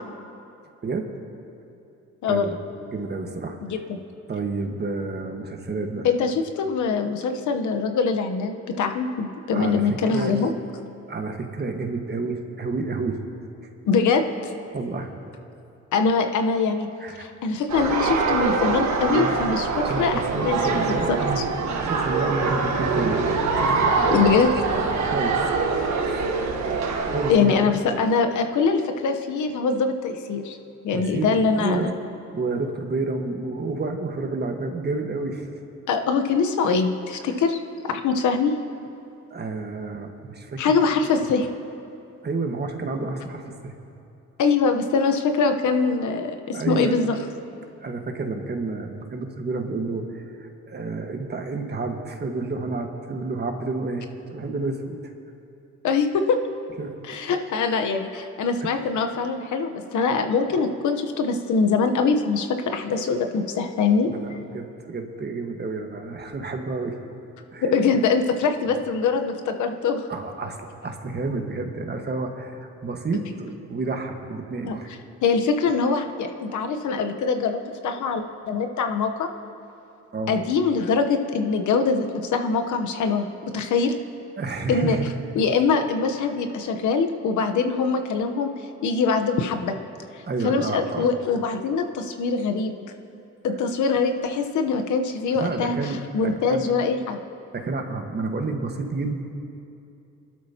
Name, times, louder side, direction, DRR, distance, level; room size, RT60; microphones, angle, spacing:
voice 1, 2.9-3.6 4.3-6.1 9.5-10.4 11.1-13.2 14.7-15.1 17.0-17.3 19.1-19.3 19.8-21.4 21.8-23.2 23.5-24.6 25.1-25.4 26.0-26.3 27.0-27.6 30.9-31.9 32.3-35.5 39.3-40.9 42.2-43.7 46.5-47.0 47.8-55.0 56.8-57.0 58.6-58.7 60.5-60.6 64.0-67.0 67.5-67.7 70.1-74.9 80.1-80.4 84.4-85.1 90.3-91.1 95.3-96.7 97.5-99.2, right 3 dB, 35° right, 4 dB, 1.5 m, -30 dB
voice 2, 3.6-4.0 6.0-10.5 13.9-14.5 15.9-16.9 17.2-20.1 20.4-20.6 20.9-21.0 21.4-21.5 24.1-24.5 27.3-30.6 30.8-31.9 35.9-37.6 37.8-38.5 40.6-41.5 44.4-47.2 55.8-56.4 57.0-64.1 67.6-70.1 74.7-74.8 75.2-79.3 80.3-83.2 83.5-83.9 84.7-85.0 85.3-88.5 88.8-89.7 90.1-92.9 93.4-97.2, left 5 dB, 75° left, 6 dB, 1.0 m, -23 dB
sound 1, 17.7-27.3, right 4 dB, 65° right, 1.5 m, -24 dB
23.0 x 12.0 x 2.9 m, 2.7 s
cardioid pair, 90°, 30 cm